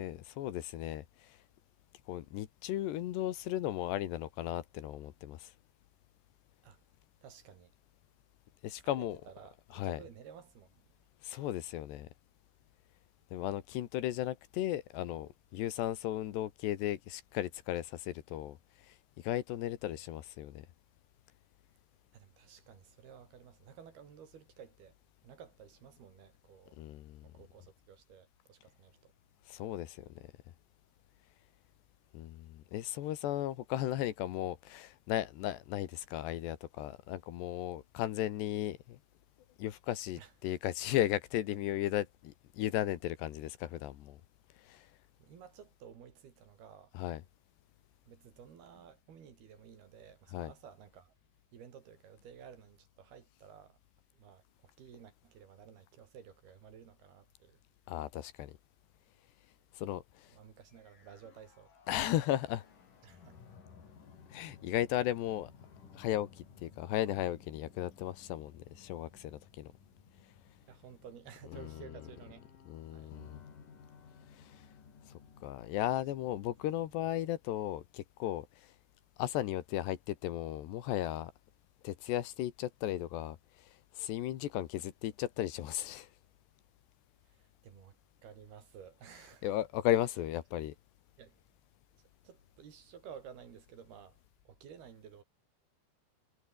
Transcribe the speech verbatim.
えそうですね。結構日中運動するのもありなのかなってのは思ってます。あ、確かに。で、しかも、晴れてたらはい。逆で寝れますもん。そうですよね。でもあの筋トレじゃなくて、あの、有酸素運動系でしっかり疲れさせると、意外と寝れたりしますよね。あ、でも確かにそれはわかります。なかなか運動する機会ってなかったりしますもんね。こうん、う、高校卒業して年重ねると。そうですよね。うん。え、宗谷さん、他何かもう、な、な、ないですかアイデアとか。なんかもう、完全に夜更かしっていうか、昼夜逆転で身を委ね、委ねてる感じですか普段も？今ちょっと思いついたのが、はい。別にどんなコミュニティでもいいので、まあそのはい。朝なんかイベントというか予定があるのにちょっと入ったら、まあ起きなければならない強制力が生まれるのかなっていう、ああ、確かに。その、まあ、昔ながらのラジオ体操。意外とあれも、早起きっていうか、早寝早起きに役立ってましたもんね。小学生の時の。いや本当にう長期休暇中のね。ーん。そっか。いやーでも僕の場合だと結構朝に予定入っててももはや徹夜していっちゃったりとか睡眠時間削っていっちゃったりしますね。でもわかります。え、わ、わかりますやっぱり。いや、ちょっと一緒かわかんないんですけど、まあ起きれないんでどう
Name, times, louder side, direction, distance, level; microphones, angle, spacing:
voice 1, 0.0-1.4 2.1-5.5 8.6-9.2 9.7-10.0 11.2-12.1 13.3-18.6 18.9-20.7 26.8-27.3 29.5-30.2 32.1-39.0 39.6-44.2 44.6-44.9 47.0-47.2 50.3-50.5 57.9-58.5 59.8-60.4 61.9-62.6 64.3-65.5 65.9-66.3 66.6-69.7 71.5-71.7 72.7-73.4 74.4-74.6 75.4-78.7 79.2-81.3 81.8-86.1 89.4-90.8, left 13 dB, 75° left, 3.5 m, -35 dB
voice 2, 7.2-7.7 8.8-10.9 11.3-11.5 19.8-20.0 22.1-25.0 25.2-26.8 27.2-29.1 40.2-40.3 45.2-46.9 48.0-51.1 51.5-53.8 54.1-57.6 60.3-61.8 62.1-62.2 63.0-63.4 70.7-72.5 72.9-73.1 76.2-76.3 87.3-89.5 91.2-91.4 91.9-94.2 94.4-95.2, right 8 dB, 65° right, 4.7 m, -54 dB
sound 1, 60.7-77.1, left 6 dB, 50° left, 5.4 m, -57 dB
omnidirectional pair, 5.1 m